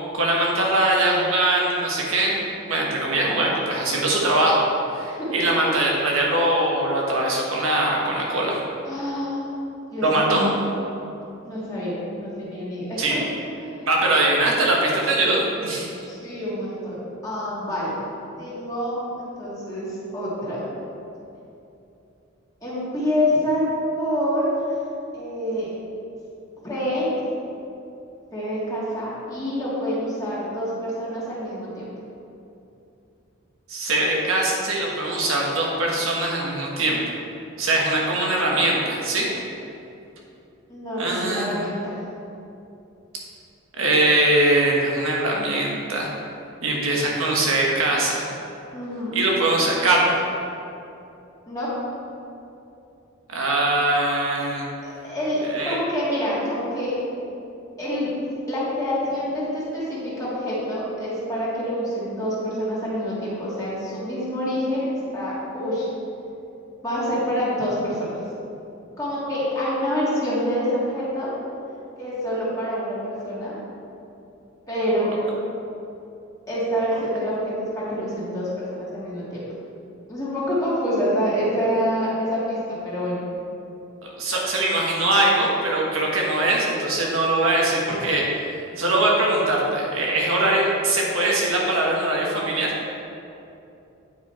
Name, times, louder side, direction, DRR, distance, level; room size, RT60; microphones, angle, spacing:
voice 1, 0.1-2.4 2.7-4.6 4.9-8.6 10.0-10.5 13.0-13.2 13.9-15.9 33.7-37.0 37.6-39.3 41.0-41.6 43.8-46.1 46.6-48.3 49.1-50.1 53.3-54.6 55.5-55.8 84.0-88.2 88.5-92.7, right 2 dB, 85° right, -2 dB, 1.4 m, -22 dB
voice 2, 3.0-3.7 5.1-5.3 8.9-9.5 9.9-10.5 11.4-13.2 13.6-13.9 15.5-15.7 16.1-18.0 18.4-19.9 20.1-20.7 22.6-23.7 23.9-24.5 25.1-25.7 26.6-27.2 28.3-31.8 40.7-42.0 48.7-49.2 51.5-51.7 54.8-57.0 57.8-58.1 58.5-65.9 66.8-68.1 69.0-71.3 72.0-73.5 74.7-75.1 76.5-79.4 80.1-83.2 87.9-88.0, equal, 15° left, -9 dB, 1.8 m, -27 dB
9.2 x 4.8 x 4.3 m, 2.8 s
head